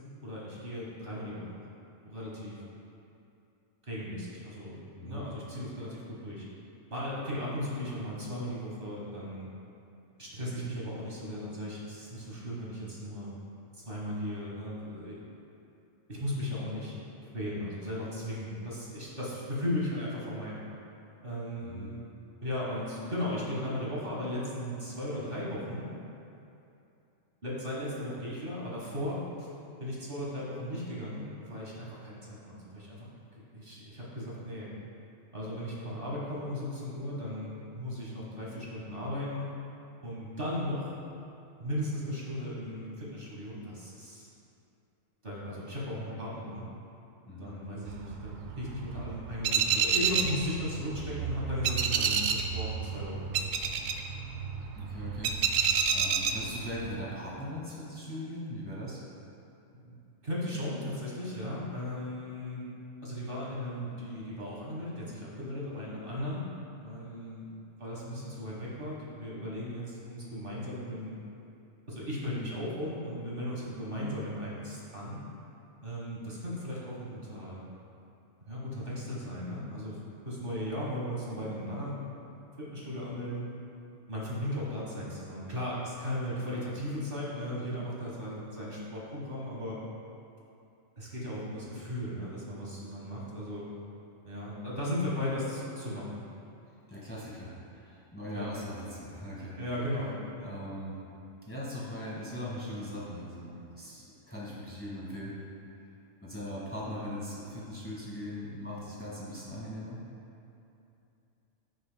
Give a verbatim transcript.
oder ich gehe dreimal die Woche relativ regelmäßig. Also, ne, also ich ziehe das relativ gut durch. Mal okay, ab und zu gehe ich auch mal zweimal die Woche, dann stresse ich mich aber auch nicht so sehr, dann sage ich, es ist nicht so schlimm, wenn ich jetzt nur zweimal gehe. Ne? Ich muss mich ja auch nicht quälen, also selber zwingen. Das, ich, das Gefühl will ich mir einfach vermeiden. Ähm, ja, und genau, ich gehe dreimal die Woche, aber die letzten zwei oder drei Wochen, let- seit letzter Woche gehe ich wieder, aber davor bin ich zwei oder drei Wochen nicht gegangen, weil ich einfach keine Zeit hatte. Also weil ich einfach, ich, ich habe gesagt, nee, also wenn ich von der Arbeit komme um siebzehn Uhr, dann muss ich noch drei, vier Stunden arbeiten und dann noch mindestens eine Stunde im Fitnessstudio. Und das ist dann, also ich habe auch einen Partner, dann weiß ich nicht, dann kriege ich unter allem einen Irgendwas muss ich das zurückstecken und habe dann gesprochen, zwei Wochen. Okay, okay. Ähm, kannst du vielleicht mit der Partner ins Fitnessstudio gehen? Wie wäre das? Könnte ich schon, tatsächlich, ja. Ähm, also die war, in einem, die, die war auch angemeldet, die hat sich abgemeldet, aber in einem anderen, ähm, weil das ein bisschen zu weit weg war. Wir überlegen jetzt uns gemeinsam, ähm, also ich melde mich auch um und wir melden uns gemeinsam in eins an. Ähm, das könnte vielleicht auch ein guter, ja, guter Wechsel sein. Ne? Also fürs neue Jahr wollen wir uns noch weiter in einer Fitnessstudio anmelden. Man verbringt auch da Zeit zusammen. Klar, es ist keine qualitative Zeit, ne? Jeder macht da sein, sein Sportprogramm, aber es geht ja auch um das Gefühl, ne? Dass man was zusammen macht. Also, ja, da da sind wir bei, das zu machen. Der Klassiker. Neujahrsvorsitz. Okay. Ja, genau. Ähm, ja, ist doch geil. Das wäre doch eine schöne Sache. Also, das kann ich wirklich jedem empfehlen. Mit seiner Partnerin ins Fitnessstudio zu gehen, macht das Ganze ein bisschen angenehmer.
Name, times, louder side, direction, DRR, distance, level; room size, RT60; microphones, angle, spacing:
voice 1, 0.2-1.5 2.0-2.6 3.8-6.5 6.9-9.5 10.2-13.3 13.7-15.2 16.1-17.0 17.3-20.6 21.2-22.0 22.4-25.9 27.4-29.5 29.8-33.1 33.3-34.7 35.3-39.5 40.0-40.9 41.6-44.3 45.2-46.6 47.4-53.4 59.7-60.0 60.2-62.6 63.0-66.5 66.8-67.5 67.8-71.2 71.9-75.2 75.8-77.6 78.5-80.0 80.3-81.9 82.6-83.4 84.1-89.8 91.0-93.7 94.2-96.2 98.3-98.5 99.6-100.5, left 1 dB, 45° right, -6 dB, 1.6 m, -36 dB
sound 1, 47.9-56.9, right 7 dB, 80° right, 1.0 m, -30 dB
voice 2, 54.8-55.4 55.9-59.0 96.9-99.6 100.4-101.0 101.5-105.3 106.2-110.0, left 1 dB, 10° left, -7 dB, 1.6 m, -40 dB
14.5 x 6.7 x 2.2 m, 2.7 s
omnidirectional pair, 1.4 m